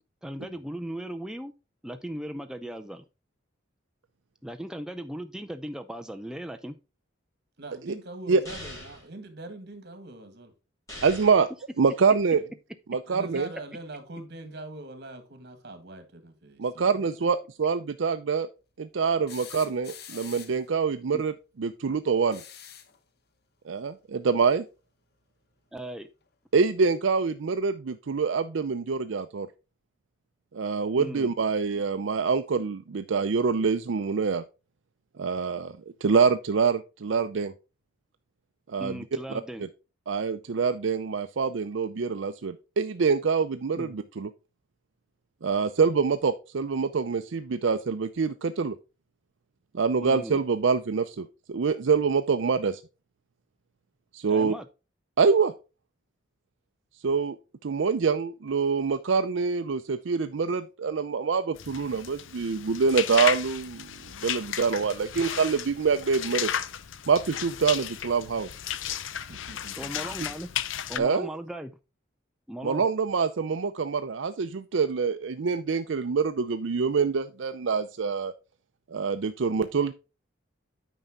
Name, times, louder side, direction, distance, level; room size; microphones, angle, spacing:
voice 1, 0.2-1.5 1.8-3.0 4.4-6.8 21.1-21.2 25.7-26.1 31.0-31.3 38.8-39.7 43.7-44.0 50.0-50.4 54.3-54.7 69.8-70.5 70.9-71.7 72.5-72.8, right 1 dB, 5° right, 0.4 m, -37 dB
voice 2, 7.6-10.5 12.4-12.5 13.1-17.3 69.3-70.4, right 1 dB, 55° right, 1.7 m, -43 dB
sound 1, 8.4-9.1 10.9-11.5, left 1 dB, 15° left, 3.3 m, -42 dB
voice 3, 11.0-11.5 11.8-12.4 12.9-13.5 16.6-18.5 18.8-21.3 21.6-22.4 23.7-24.6 26.5-29.5 30.5-34.4 35.2-37.5 38.7-39.0 39.3-39.7 40.1-44.3 45.4-48.8 49.7-52.8 54.1-54.5 55.2-55.5 57.0-57.4 57.6-66.5 67.1-68.5 71.0-71.3 72.6-78.3 78.9-79.9, right 5 dB, 70° right, 0.5 m, -25 dB
sound 2, 19.3-20.7 22.2-23.0 24.7-24.8 26.2-26.3, left 9 dB, 55° left, 1.0 m, -45 dB
sound 3, 61.5-71.0, left 10 dB, 75° left, 0.6 m, -34 dB
9.1 x 5.5 x 3.7 m
head